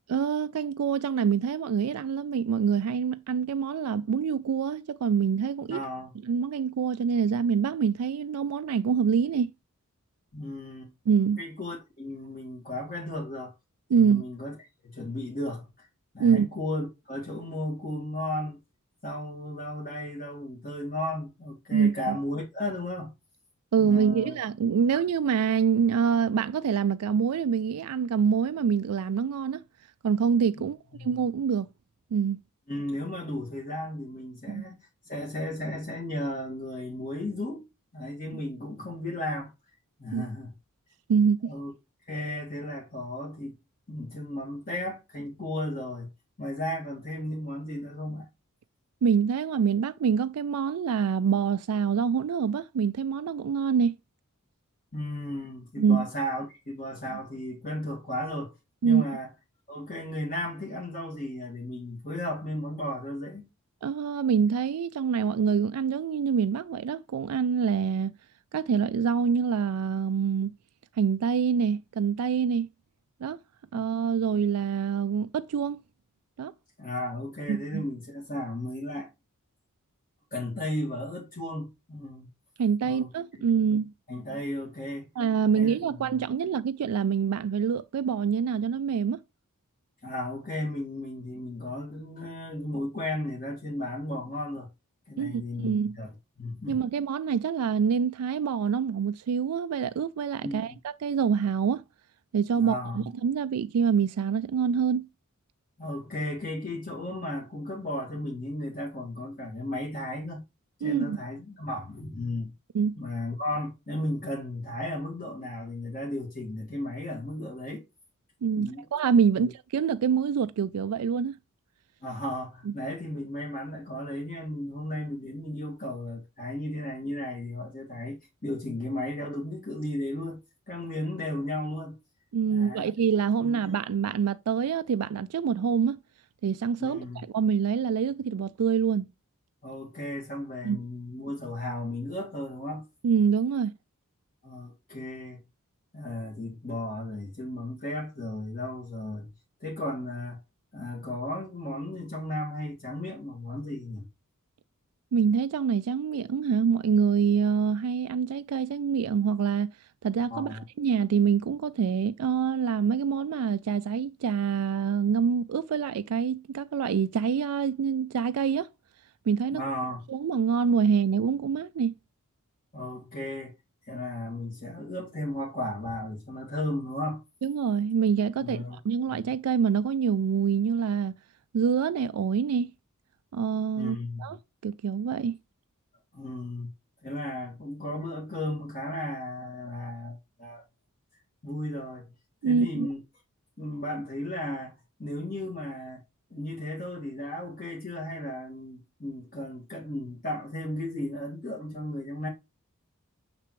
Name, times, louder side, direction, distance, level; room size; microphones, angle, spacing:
voice 1, 0.1-5.8 6.2-9.5 11.1-11.4 13.9-14.2 16.2-16.5 21.7-22.2 23.7-29.6 30.0-31.7 32.1-32.4 34.5-34.7 38.3-38.4 40.1-40.3 41.1-41.4 49.0-53.9 55.8-56.1 58.8-59.0 63.8-68.1 68.5-70.5 71.0-72.7 73.2-73.4 73.7-75.8 76.4-76.5 77.5-77.9 82.6-83.9 85.2-89.2 95.2-96.0 96.7-101.8 102.3-105.1 110.8-111.2 112.7-113.0 118.4-121.4 132.3-136.0 136.4-137.0 137.3-139.1 140.6-140.8 143.0-143.7 155.1-159.7 160.0-168.7 169.3-169.6 170.1-171.9 177.4-181.1 181.5-182.7 183.3-184.4 184.6-185.4 192.4-192.9, right 7 dB, 85° right, 0.4 m, -26 dB
voice 2, 5.7-6.1 10.3-10.9 11.4-13.5 13.9-14.5 14.9-15.9 16.1-18.6 19.0-23.1 23.8-24.3 30.5-31.1 32.7-37.6 37.9-39.5 40.0-40.5 41.4-41.7 42.1-43.6 43.9-46.1 46.4-48.3 54.9-58.5 58.8-59.3 59.7-63.5 76.8-79.1 80.3-82.3 82.8-83.7 84.1-85.1 85.5-86.3 90.0-94.7 95.1-96.8 100.4-100.8 102.6-103.1 105.8-110.4 110.8-112.5 113.0-117.8 118.5-118.8 119.4-119.5 122.0-130.4 130.7-132.0 132.5-132.9 133.4-133.7 136.8-137.2 139.6-142.8 144.4-145.4 145.9-149.3 149.6-150.4 150.7-154.1 160.3-160.6 169.5-170.0 172.7-173.5 173.9-177.2 178.4-178.8 183.8-184.4 186.1-186.7 187.0-190.6 191.4-192.1 192.4-193.0 193.6-196.0 196.3-202.3, left 1 dB, 40° left, 2.1 m, -35 dB
6.7 x 5.9 x 3.1 m
head